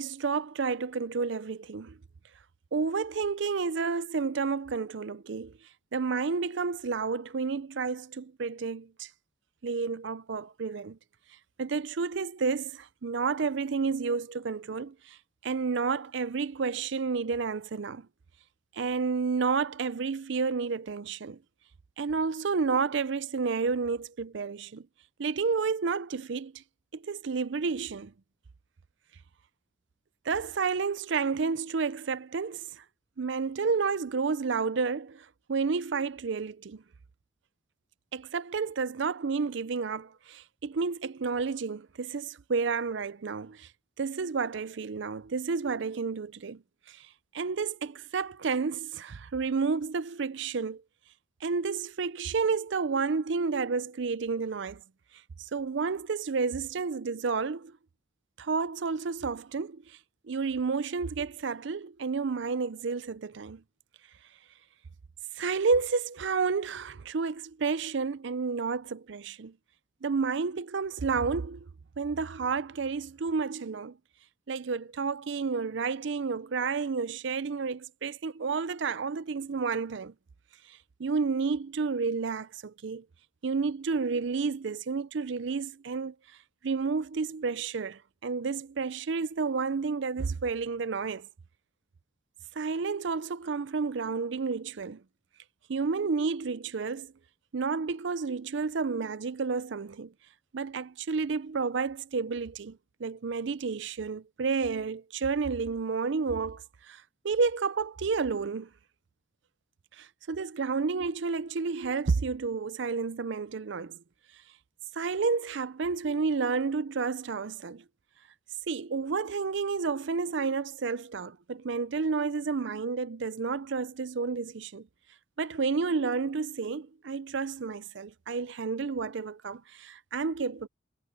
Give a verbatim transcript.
stop try to control everything. Overthinking is a symptom of control, okay? The mind becomes loud when it tries to predict, plan, or per- prevent. But the truth is this: not everything is used to control, and not every question need an answer now, and not every fear need attention, and also not every scenario needs preparation. Letting go is not defeat, it is liberation. Thus, silence strengthens true acceptance. Mental noise grows louder when we fight reality. Acceptance does not mean giving up, it means acknowledging this is where I'm right now. This is what I feel now. This is what I can do today. And this acceptance removes the friction. And this friction is the one thing that was creating the noise. So once this resistance dissolves, thoughts also soften, your emotions get settled, and your mind exhales at the time. Silence is found through expression and not suppression. The mind becomes loud when the heart carries too much alone. Like you're talking, you're writing, you're crying, you're sharing, you're expressing all the time, all the things in one time. You need to relax, okay? You need to release this. You need to release and remove this pressure. And this pressure is the one thing that is fueling the noise. Silence also come from grounding ritual. Human need rituals not because rituals are magical or something, but actually they provide stability like meditation, prayer, journaling, morning walks, maybe a cup of tea alone. So this grounding ritual actually helps you to silence the mental noise. Silence happens when we learn to trust ourselves. See, overthinking is often a sign of self doubt, but mental noise is a mind that does not trust its own decision. But when you learn to say, I trust myself, I'll handle whatever comes, I'm capable,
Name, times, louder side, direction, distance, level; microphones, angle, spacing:
voice 1, 0.0-2.0 2.7-5.5 5.9-9.1 9.6-11.0 11.6-15.2 15.4-18.1 18.7-21.4 22.0-24.9 25.2-26.6 26.9-28.1 30.2-32.8 33.2-36.8 38.1-43.7 44.0-46.6 46.9-47.1 47.3-50.8 51.4-54.8 55.4-57.8 58.4-60.0 60.3-63.6 65.4-69.5 70.0-71.7 72.0-74.0 74.5-80.1 80.7-83.0 83.4-86.1 86.6-91.3 92.6-95.0 95.7-97.1 97.5-100.1 100.5-108.7 110.0-114.0 115.0-117.8 118.7-124.9 125.4-130.7, right 5 dB, 60° right, 0.5 m, -31 dB
head